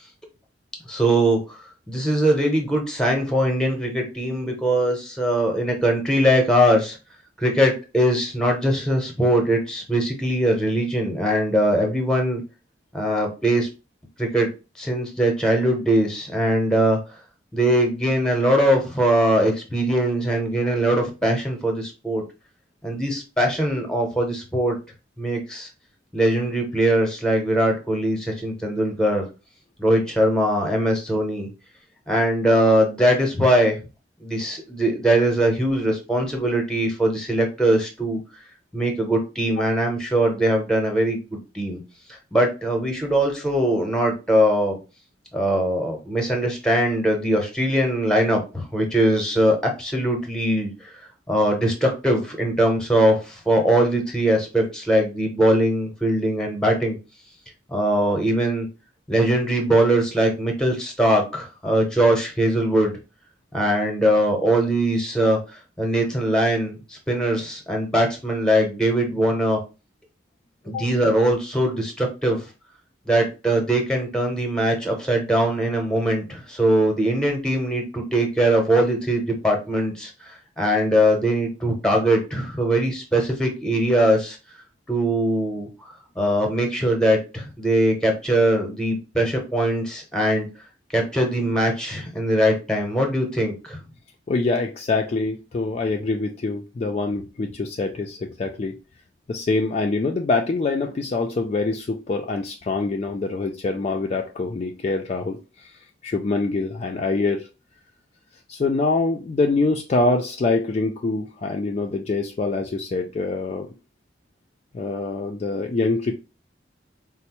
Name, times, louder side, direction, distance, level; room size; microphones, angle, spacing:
voice 1, 0.9-1.6 1.9-7.0 7.4-12.4 12.9-13.7 14.2-14.5 14.8-17.0 17.5-22.2 22.8-24.8 25.2-25.7 26.1-29.3 29.8-31.5 32.1-33.8 34.2-38.2 38.7-41.8 42.1-44.8 45.3-50.7 51.3-57.0 57.7-58.7 59.1-62.9 63.5-65.4 65.8-69.6 70.6-72.4 73.1-84.4 84.9-85.7 86.2-90.5 90.9-93.8, right 1 dB, 5° left, 0.7 m, -21 dB
voice 2, 94.3-98.8 99.3-107.5 108.5-113.7 114.7-116.1, left 3 dB, 35° left, 0.3 m, -25 dB
4.2 x 2.0 x 2.8 m
head